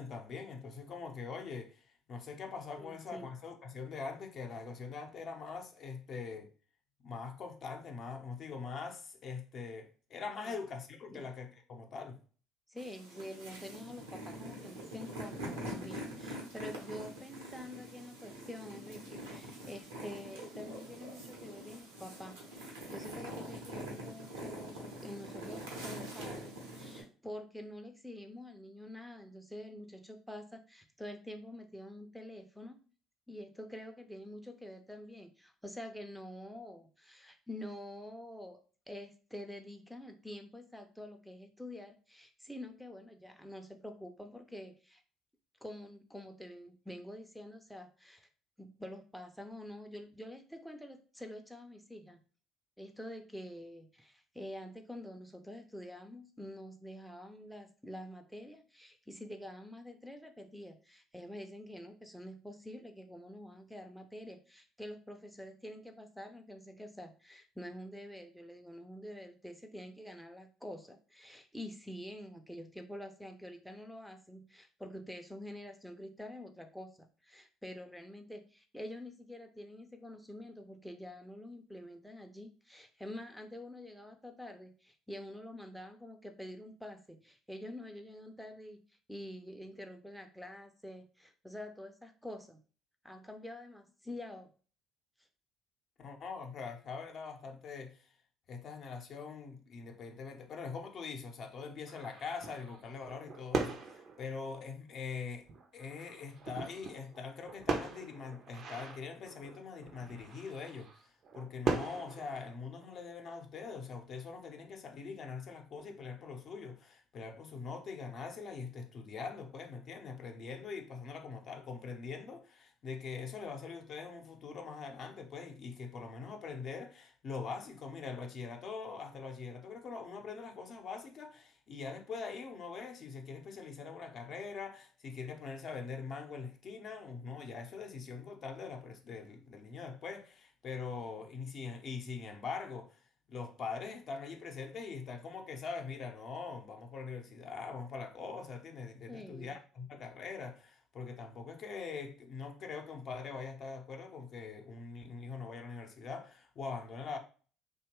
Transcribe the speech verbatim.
también. Entonces, como que, oye, no sé qué ha pasado con Sí, esa, con sí. esa educación de antes, que la educación de antes era más, este, más constante, más, como te digo, más, este, era más educación que la que, que como tal. Sí, sí, no tenían a los papás como quien dicen cómodos también. Pero yo pensando aquí en la cuestión, Enrique, este, también tiene mucho que ver en los papás. Yo siento que tiene que ver mucho en nosotros como padres, porque no le exigimos al niño nada. Entonces el muchacho pasa todo el tiempo metido en un teléfono y esto creo que tiene mucho que ver también. O sea que no, no este, dedican el tiempo exacto a lo que es estudiar, sino que bueno, ya no se preocupan porque como, como te ven- vengo diciendo, o sea, pues los pasan o no. Yo, yo este cuento le- se lo he echado a mis hijas. Esto de que eh, antes cuando nosotros estudiábamos nos dejaban las, las materias y si te quedaban más de tres repetías. Ellas me dicen que no, que eso no es posible, que cómo nos van a quedar materias, que los profesores tienen que pasarnos, que no sé qué, o sea, no es un deber. Yo le digo, no es un deber, ustedes se tienen que ganar las cosas. Y sí, en aquellos tiempos lo hacían, que ahorita no lo hacen porque ustedes son generación cristal, es otra cosa. Pero realmente ellos ni siquiera tienen ese conocimiento porque ya no los implementan allí. Es más, antes uno llegaba hasta tarde y a uno lo mandaban como que a pedir un pase. Ellos no, ellos llegan tarde y, y interrumpen la clase. O sea, todas esas cosas han cambiado demasiado. No, no, o sea, la verdad bastante esta generación, independientemente, pero es como tú dices, o sea, todo empieza en la casa, y buscarle valor y todo eso, pero es, eh, eh, está ahí, está, creo que está más diri- mal- está, tienen el pensamiento más, dir- más dirigido ellos, porque no, o sea, el mundo no le debe nada a ustedes, o sea, ustedes son los que tienen que salir y ganarse las cosas y pelear por lo suyo, pelear por sus notas y ganárselas y esté estudiando, pues, ¿me entiendes? Aprendiendo y pasándola como tal, comprendiendo de que eso le va a servir a ustedes en un futuro más adelante, pues, y, y que por lo menos aprender lo básico. Mira, el bachillerato, hasta el bachillerato creo que uno, uno aprende las cosas básicas y ya después de ahí uno ve si se quiere especializar en una carrera, si quiere ponerse a vender mango en la esquina, no, ya eso es decisión total de la, pers- del, del niño después. Pero, y sin, y sin embargo, los padres están allí presentes y están como que, sabes, mira, no, vamos por la universidad, vamos para la cosa, ¿entiendes? Intenta Sí. estudiar, vamos para la carrera. Porque tampoco es que no creo que un padre vaya a estar de acuerdo con que un, ni- un hijo no vaya a la universidad o abandone la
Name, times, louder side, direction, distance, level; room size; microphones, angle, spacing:
voice 1, 0.0-6.5 7.0-12.2 96.0-98.1 98.5-105.5 105.7-157.2, left 5 dB, 50° left, 0.6 m, -43 dB
voice 2, 2.8-3.3 10.4-10.6 11.1-11.2 12.7-32.8 33.3-38.6 38.9-45.0 45.6-48.3 48.6-52.2 52.8-88.8 89.1-92.6 93.0-94.5 149.1-149.5, left 1 dB, ahead, 0.5 m, -47 dB
sound 1, 12.8-27.0, right 1 dB, 80° right, 0.8 m, -44 dB
sound 2, 101.9-104.3 104.9-105.0 105.3-113.1, right 4 dB, 50° right, 0.5 m, -40 dB
2.8 x 2.2 x 2.9 m
hypercardioid pair, 55°, 0 cm